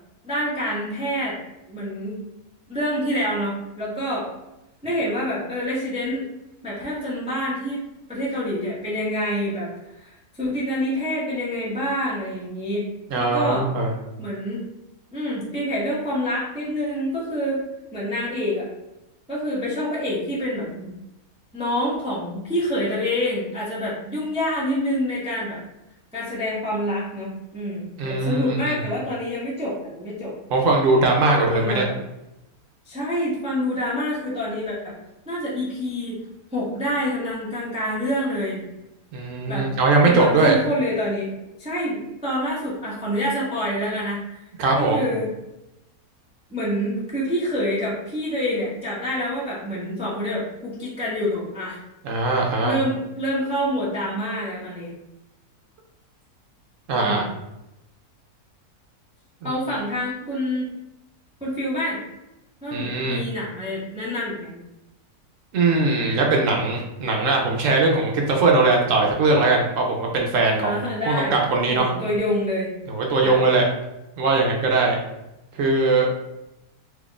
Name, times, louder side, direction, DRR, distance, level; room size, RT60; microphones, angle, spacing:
voice 1, 0.2-1.4 1.7-2.2 2.7-4.3 4.8-6.3 6.6-7.8 8.1-9.7 10.0-10.1 10.3-12.8 13.2-13.7 14.2-14.6 15.1-17.6 17.9-18.7 19.3-20.9 21.5-25.6 26.1-30.3 31.3-32.0 32.9-35.0 35.3-36.2 36.5-38.7 39.5-39.7 40.1-41.3 41.6-44.4 44.7-45.3 46.5-51.8 52.6-54.9 56.9-57.2 59.4-60.7 61.4-62.0 62.6-64.6 70.6-71.4 71.7-72.7 73.2-73.4, equal, 5° right, -7 dB, 0.5 m, -27 dB
voice 2, 13.1-13.9 28.0-28.8 30.5-31.8 39.1-40.6 44.6-45.1 52.0-52.8 56.9-57.3 59.4-59.5 62.7-63.2 65.5-70.8 71.1-71.9 72.9-73.6 74.2-75.0 75.5-76.1, right 3 dB, 65° right, 0 dB, 0.9 m, -20 dB
2.9 x 2.4 x 3.7 m, 0.93 s
omnidirectional pair, 1.6 m